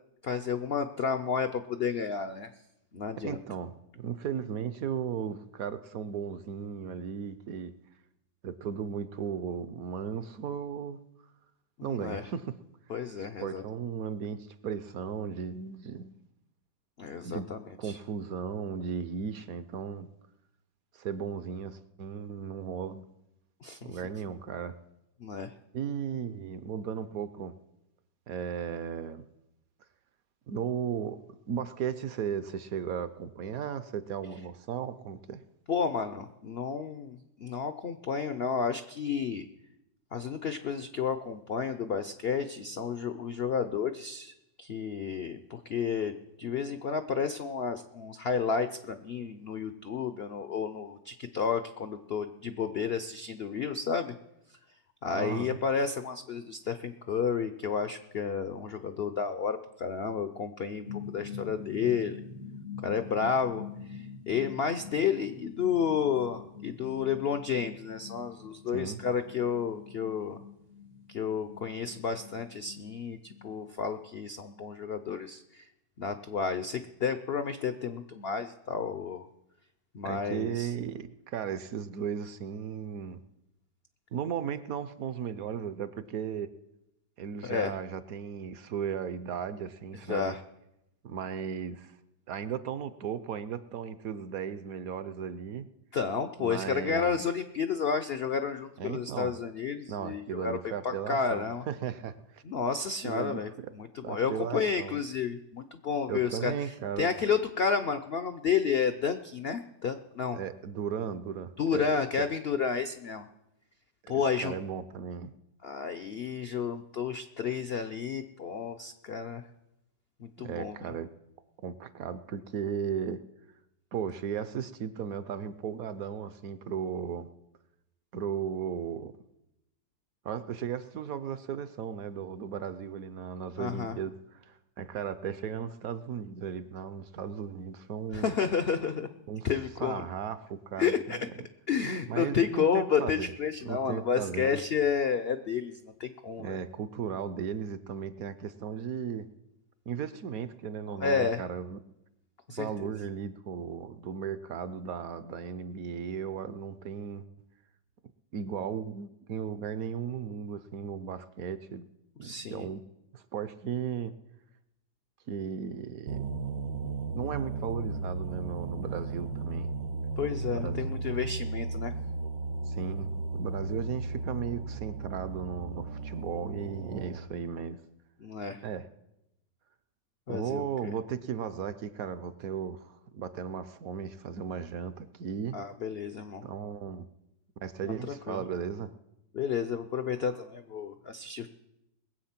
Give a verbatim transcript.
fazer alguma tramóia pra poder ganhar, né? Não adianta. Então, infelizmente, os caras que são bonzinhos ali, que é tudo muito manso, não ganha. É, pois é, Esporte é exata- um ambiente de pressão, de, de, de exatamente. confusão, de rixa, então ser bonzinho assim não rola em lugar nenhum, cara. É. E mudando um pouco, no basquete você você chega a acompanhar? Você tem alguma noção? Como que é? Pô, mano, não, não acompanho, não. Acho que as únicas coisas que eu acompanho do basquete são os, jo- os jogadores, que porque de vez em quando aparecem umas- uns highlights pra mim no YouTube ou no, ou no TikTok quando eu tô de bobeira assistindo Reels, sabe? Aí Aham. aparece algumas coisas do Stephen Curry, que eu acho que é um jogador da hora pra caramba. Eu acompanhei um pouco da história dele. O cara é bravo. Ele, mais dele e do e do LeBron James, né? São os, os dois Sim. caras que eu, que eu que eu conheço bastante assim, e, tipo, falo que são bons jogadores da atuais. Eu sei que deve, provavelmente deve ter muito mais e tal, É mas que, cara, esses dois, assim, no momento não são os melhores, até porque eles já, é, já têm sua idade, assim, sabe? já. Mas ainda estão no topo, ainda estão entre os dez melhores ali. Então, pô, os caras ganharam as Mas, Olimpíadas, eu acho, né? Jogaram junto é, pelos Estados então, Unidos não, e aquilo ali jogaram foi bem pra apelação. caramba. Nossa Aquilo senhora, ali velho, foi muito bom. Eu acompanhei, apelação. inclusive. Muito bom Eu ver os caras. também, Tem cara. aquele outro cara, mano, como é o nome dele? É Duncan, né? Dun... Não. É, Duran, Duran. Duran, É, Kevin Duran, esse mesmo. Pô, esse aí, cara é jun... bom também. aí juntou os três ali, pô, os caras. Muito É, bom, cara, velho. é complicado porque, pô, eu cheguei a assistir também, eu tava empolgadão, assim, pro, pro... Eu cheguei a assistir os jogos da seleção, né, do, do Brasil ali na- nas Aham. Olimpíadas. Aí, cara, até chegar nos Estados Unidos ali, na- nos Estados Unidos foi um, um Teve como. sarrafo, cara, que é... Não Mas tem não tem como o que bater de fazer, frente, não não. tem Mano. o O que fazer, né? basquete é, é deles, não tem como, É velho. cultural deles e também tem a questão de investimento, querendo ou não, né, É, cara? O com valor certeza. ali do, do mercado da, da N B A eu, não tem igual em lugar nenhum no mundo, assim, no basquete. É um Sim. esporte que, que não é muito valorizado, né, no, no Brasil também. Pois é, não tem Brasil, muito investimento, né? sim, no Brasil a gente fica meio que centrado no, no futebol e é isso aí, mas Não é. é. Fazer o Vou, vou quê? ter que vazar aqui, cara. Vou ter o, batendo uma fome, fazer uma janta aqui. Ah, beleza, irmão. Então, mais tarde Não, a gente se fala, tranquilo. beleza? Beleza, eu vou aproveitar também, vou assistir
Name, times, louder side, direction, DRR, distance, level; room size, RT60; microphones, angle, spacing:
voice 1, 0.2-2.5 2.9-3.4 11.8-12.3 12.9-13.6 17.0-18.0 23.6-24.0 25.2-25.5 35.7-39.5 40.1-54.1 55.0-62.2 62.8-70.4 71.1-75.7 76.0-79.3 79.9-80.7 87.4-87.7 90.0-90.4 95.9-100.6 100.8-101.6 102.4-110.4 111.6-113.3 114.1-114.5 115.6-119.4 120.2-120.9 133.6-134.0 138.1-139.1 139.4-140.0 140.8-141.2 141.7-146.6 150.9-151.4 152.5-152.7 162.2-162.7 170.2-171.9 178.2-178.6 180.3-180.6 185.5-186.4 187.9-188.4 189.3-191.5, left 6 dB, 75° left, 10 dB, 0.5 m, -31 dB
voice 2, 3.2-7.7 8.4-11.0 11.8-12.6 13.2-16.2 17.2-17.5 17.8-20.1 20.9-23.1 23.8-24.8 25.7-27.5 28.3-29.2 30.5-31.2 31.5-35.4 55.1-55.6 68.7-69.0 80.0-83.2 84.1-86.5 87.2-90.3 91.0-92.0 92.3-95.7 96.4-97.3 98.8-99.3 99.9-102.4 103.0-103.7 104.0-105.0 106.1-107.1 110.3-112.3 114.0-114.1 114.4-115.3 120.4-121.1 121.6-123.2 123.9-127.3 128.1-129.1 130.2-138.3 139.3-139.5 139.8-141.5 142.1-143.3 143.6-144.6 146.4-149.3 149.9-151.8 152.5-157.3 158.3-161.9 162.2-162.8 163.1-164.1 165.3-166.3 166.8-169.7 170.5-170.9 172.7-177.8 178.6-178.9 180.3-185.6 186.4-187.1 187.6-188.9, right 7 dB, 65° right, 13 dB, 1.0 m, -36 dB
sound 1, 60.8-73.7, left 6 dB, 45° right, 0.5 m, -45 dB
sound 2, 166.1-177.3, right 3 dB, 80° right, 1.4 m, -35 dB
21.0 x 7.9 x 5.8 m, 0.88 s
omnidirectional pair, 1.8 m